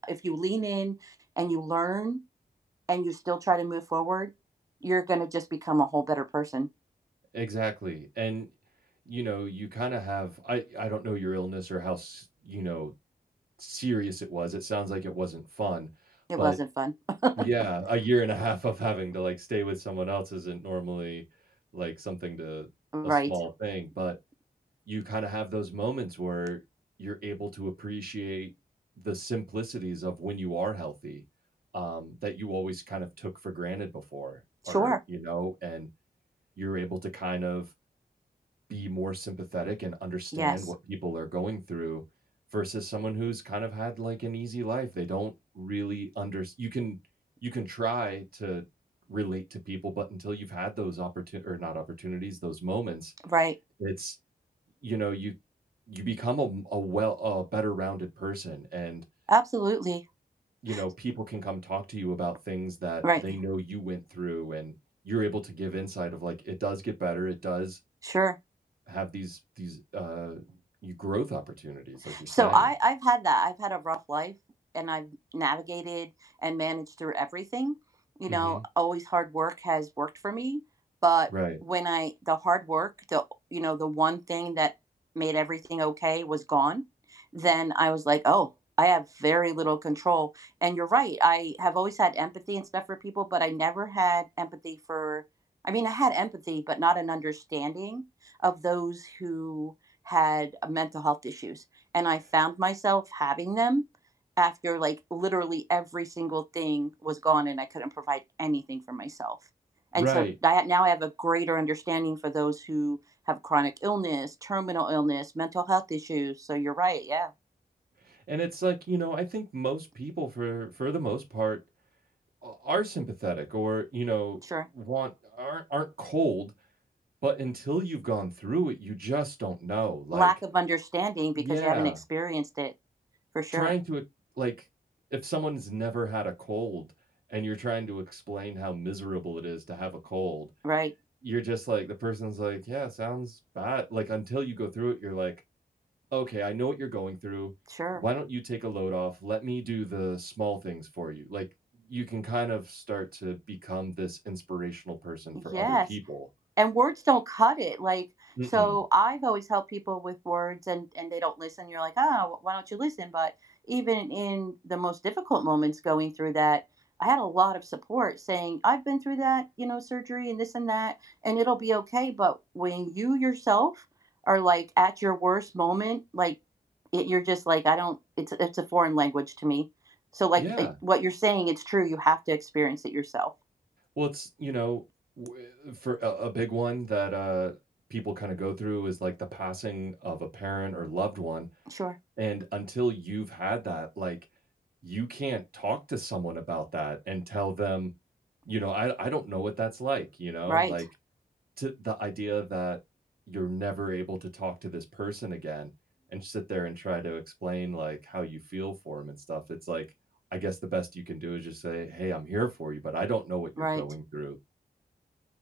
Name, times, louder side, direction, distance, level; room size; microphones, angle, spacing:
voice 1, 0.0-2.2 2.9-4.3 4.8-6.7 16.3-17.5 22.9-23.3 34.7-35.0 40.3-40.6 53.3-53.6 59.3-60.0 60.7-60.8 63.0-63.2 68.0-68.4 72.0-74.3 74.7-76.1 76.4-77.7 78.2-80.6 81.0-81.3 81.7-83.2 83.5-84.7 85.2-86.8 87.1-88.5 88.8-95.2 95.6-98.0 98.4-99.7 100.1-101.6 101.9-103.8 104.4-109.4 109.9-113.0 113.3-117.3 124.5-124.6 130.1-132.7 133.3-133.7 140.6-140.9 147.8-148.0 155.4-155.9 156.6-158.1 158.5-163.3 163.7-166.6 167.0-173.8 174.3-176.3 176.9-179.7 180.1-183.3 191.7-192.0 200.5-200.7 213.6-213.8, right 3 dB, 20° right, 0.5 m, -27 dB
voice 2, 7.3-8.5 9.1-12.9 13.6-15.9 16.4-16.6 17.4-21.2 21.7-22.7 23.0-24.2 24.9-26.6 27.0-28.5 29.0-31.2 31.7-34.4 34.7-35.9 36.6-37.7 38.7-42.0 42.5-47.0 47.4-48.6 49.1-53.1 53.8-54.2 54.8-55.3 55.9-59.0 60.6-64.7 65.0-67.8 68.9-70.4 70.8-72.6 78.3-78.6 81.3-81.6 109.9-110.3 118.1-121.6 122.4-124.4 124.7-126.5 127.2-130.3 131.3-132.0 133.5-134.0 134.4-134.6 135.1-136.9 137.3-140.5 141.2-145.3 146.1-147.5 147.9-151.5 151.9-156.2 158.4-158.8 180.4-180.7 184.0-184.8 185.2-187.6 187.9-191.5 192.2-194.2 194.8-197.9 198.5-200.8 201.6-202.8 203.3-205.7 206.1-209.9 210.3-214.4, right 3 dB, 65° right, 1.2 m, -32 dB
3.4 x 3.0 x 3.3 m
wide cardioid pair, 95°, 17 cm